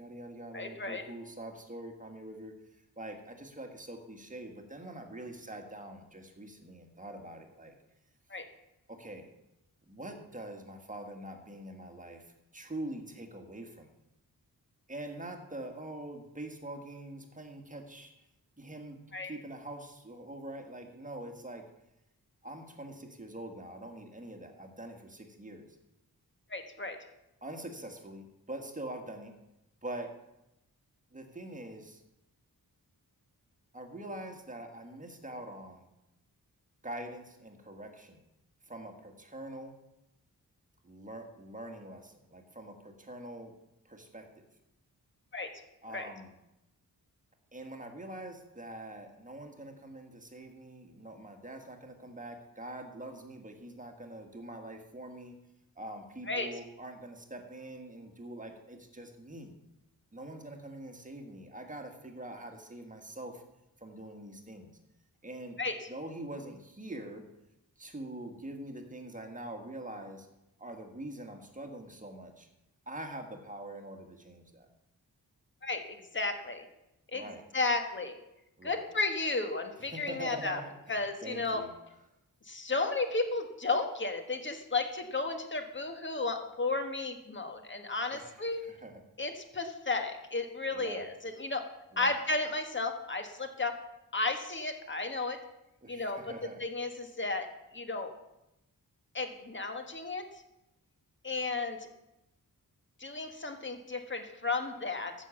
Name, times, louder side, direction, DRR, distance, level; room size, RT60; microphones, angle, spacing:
voice 1, 0.0-2.5 3.0-7.7 8.9-9.3 9.9-12.2 12.5-13.9 14.9-18.1 18.6-21.6 22.4-25.7 27.4-29.3 29.8-30.1 31.1-32.0 33.7-35.9 36.8-38.2 38.7-39.7 40.8-43.5 43.8-44.4 45.8-46.3 47.5-55.4 55.7-59.5 60.1-63.4 63.8-64.7 65.2-65.6 65.9-67.2 67.8-70.3 70.6-72.5 72.9-74.7 77.1-77.4 78.6-78.9 79.8-81.0 81.2-81.7 88.1-89.0 90.7-91.1 91.9-92.1 95.8-96.6, right 1 dB, 20° right, 3 dB, 1.7 m, -44 dB
voice 2, 0.5-1.0 8.3-8.4 19.1-19.4 26.5-27.0 45.3-45.5 45.9-46.1 56.3-56.5 65.6-65.7 75.6-76.6 77.1-77.2 77.5-78.2 78.6-80.6 80.9-81.6 82.5-88.6 89.2-91.7 92.0-93.8 94.1-95.4 95.9-96.2 96.6-97.5 97.7-98.1 99.1-100.2 101.2-101.9 103.0-105.1, left 3 dB, 30° left, 6 dB, 1.5 m, -33 dB
14.0 x 6.3 x 7.0 m, 0.89 s
wide cardioid pair, 140°, 36 cm